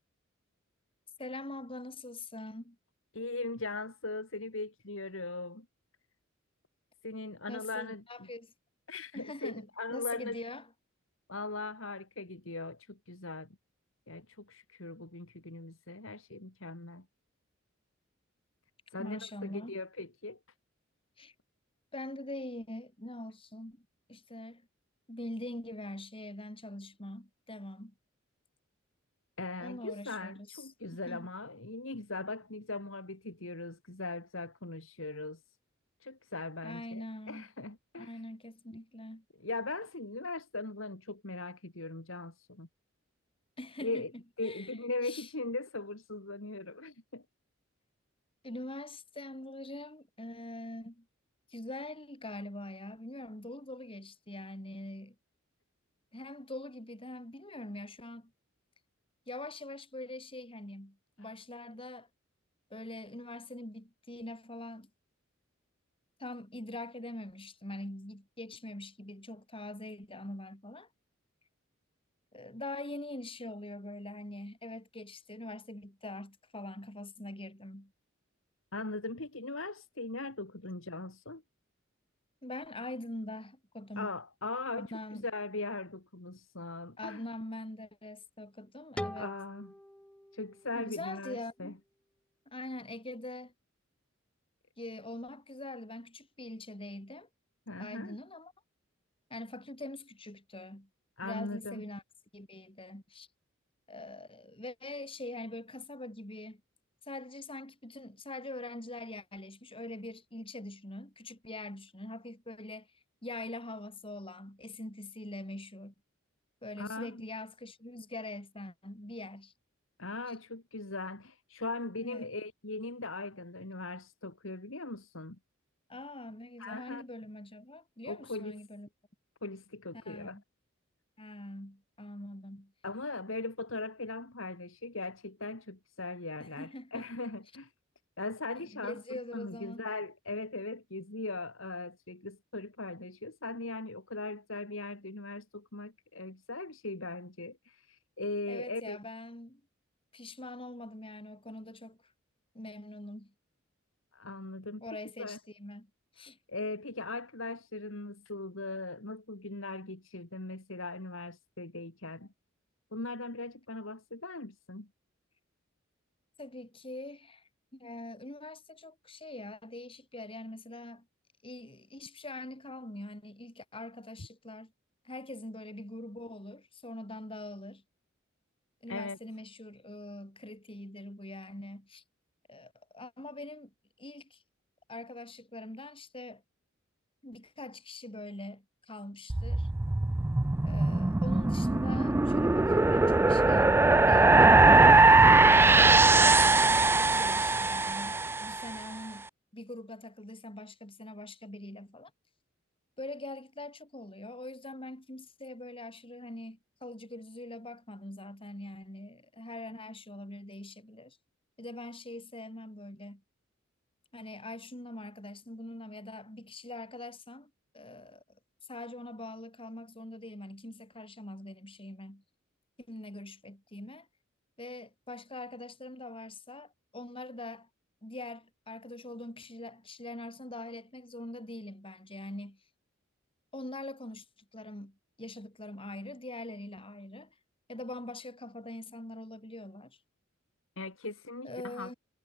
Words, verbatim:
Selam abla, nasılsın? İyiyim Cansu, seni bekliyorum. Senin Nasıl? anılarını, Ne yapıyorsun? senin Nasıl anılarını gidiyor? vallahi harika gidiyor. Çok güzel. Yani çok şükür bugünkü günümüze. Her şey mükemmel. Sende nasıl Maşallah. gidiyor peki? Bende de iyi. Ne olsun? İşte bildiğin gibi her şey evden çalışma. Devam. Ee, Onunla güzel, uğraşıyoruz. çok güzel ama ne güzel. Bak ne güzel muhabbet ediyoruz, güzel güzel konuşuyoruz. Çok güzel bence. Aynen. Aynen kesinlikle. Ya ben senin üniversite anılarını çok merak ediyorum Cansu. Ve de- dinlemek için de sabırsızlanıyorum. Üniversite anılarım e, güzel galiba ya. Bilmiyorum dolu dolu geçti yani. Hem dolu gibiydi hem bilmiyorum ya şu an yavaş yavaş böyle şey hani başlarda böyle üniversitenin bittiğine falan tam idrak edememiştim. Hani git geçmemiş gibi çok tazeydi anılar falan. Ee, Daha yeni yeni şey oluyor böyle hani evet geçti, üniversite bitti artık falan kafasına girdim. Anladım. Peki üniversiteyi nerede okudun Cansu? Ben Aydın'da okudum. Aa, aa çok Adnan güzel bir yerde okumuşsun. Adnan Menderes'te okudum. Evet. Aa, çok güzel bir Güzeldi ya. üniversite. Aynen Ege'de e, olmak güzeldi. Ben küçük bir ilçedeydim. Hı hı, Aydın'ın ama yani fakültemiz küçüktü. Biraz lise anladım. binası gibiydi. Ee, ve şey hani böyle kasaba gibi sadece sanki bütün sadece öğrenciler yerleşmiş. Öyle bir ilçe düşünün. Küçük bir yer düşünün. Hafif böyle yayla havası olan, esintisiyle meşhur. Böyle Aa, sürekli yaz kış rüzgar esen bir yer. aa, çok güzel. Şu an benim Evet. e, yeğenim de Aydın'da üniversite okuyor biliyor musun? Aa ne güzel. Hı hı, Hangi bölüm acaba? Biliyor o musun hangi polis bölüm? polislik okuyor. Ha, ha, anladım. Ama böyle fotoğraf falan paylaşıyor. Gerçekten çok güzel yerler. Yani sen de Geziyordur o şanslısın. zaman. Güzel. Evet evet geziyor. Ee, sürekli story paylaşıyor. Sen de yani o kadar güzel bir yerde üniversite okumak e, güzel bir şey bence. Ee, Evet evet. ya ben pişman olmadım yani o konuda çok memnunum Anladım. orayı Peki ben, seçtiğime. e, peki arkadaşların nasıldı? Nasıl günler geçirdin mesela üniversitedeyken? Bunlardan birazcık bana bahseder misin? Tabii ki e, üniversite çok şey ya değişik bir yer. Yani mesela i- hiçbir şey aynı kalmıyor. Hani ilk arkadaşlıklar herkesin böyle bir grubu olur. Sonradan dağılır. Üniversitenin Evet. meşhur e, kritiğidir bu yani. E, ama benim ilk arkadaşlıklarımdan işte birkaç kişi böyle kalmıştır. Ee, onun dışında şöyle bakıyorum en çok kişiyle geldim gittim. Çok hızlı geçti yani. Bir sene onun bir grupla takıldıysan başka bir sene başka biriyle falan. Böyle gelgitler çok oluyor. O yüzden ben kimseye böyle aşırı hani kalıcı gözüyle bakmadım zaten yani. Her an her şey olabilir, değişebilir. Bir de ben şeyi sevmem böyle. Hani ay şununla mı arkadaşsın, bununla mı ya da bir kişiyle arkadaşsam e, sadece ona bağlı kalmak zorunda değilim. Hani kimse karışamaz benim şeyime, kiminle görüşüp ettiğime. Ve başka arkadaşlarım da varsa onları da diğer arkadaş olduğum kişiler, kişilerin arasına dahil etmek zorunda değilim bence. Yani onlarla konuştuklarım, yaşadıklarım ayrı, diğerleriyle ayrı. Ya da bambaşka kafada insanlar olabiliyorlar. Ya kesinlikle Ee,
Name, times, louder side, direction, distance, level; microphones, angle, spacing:
voice 1, 1.2-2.8 7.5-8.5 9.1-10.7 19.0-19.8 21.2-21.3 21.9-23.8 24.1-24.6 25.1-27.9 29.6-31.3 36.6-37.5 37.9-39.2 43.6-44.8 45.0-45.3 48.4-51.1 51.5-55.2 56.1-58.3 59.3-62.1 62.7-64.9 66.2-70.9 72.3-77.9 82.4-84.1 84.8-85.3 87.0-89.3 90.7-91.8 92.5-93.5 94.8-97.3 97.8-98.5 99.3-100.9 101.2-102.0 102.3-103.3 103.9-106.6 107.1-112.9 113.2-115.9 116.6-119.5 122.0-122.3 125.9-128.9 129.9-130.4 131.2-132.7 136.4-137.1 138.6-139.9 148.5-149.6 150.1-152.0 152.5-153.3 154.8-155.9 156.2-156.4 166.4-171.1 171.4-174.7 175.0-177.8 178.8-182.0 182.5-184.4 184.9-186.4 187.2-189.7 190.6-199.3 199.5-202.1 203.0-211.2 211.6-213.2 214.1-218.2 218.7-222.2 222.9-224.1 224.6-227.7 228.0-232.6 233.5-234.2 234.5-237.3 237.7-240.0 241.4-241.9, left 1 dB, 25° left, 4.3 m, -43 dB
voice 2, 3.1-5.6 7.0-8.0 8.9-10.4 11.3-13.5 14.1-17.0 18.9-20.4 29.4-35.4 36.0-38.2 39.4-42.7 43.8-44.1 44.4-47.2 78.7-81.4 84.0-87.3 89.2-89.7 90.3-91.7 97.7-98.2 101.2-101.8 116.8-117.2 120.0-125.4 126.6-127.1 128.0-128.6 129.4-130.4 132.8-137.7 138.2-139.0 139.3-149.0 154.1-154.8 155.2-155.4 156.5-162.3 162.9-164.9 178.9-179.2 240.8-241.9, left 3 dB, 75° left, 2.7 m, -39 dB
Clean G harm, 89.0-91.8, left 1 dB, 5° left, 2.5 m, -44 dB
sound 1, 189.3-198.7, right 3 dB, 10° right, 0.3 m, -21 dB
head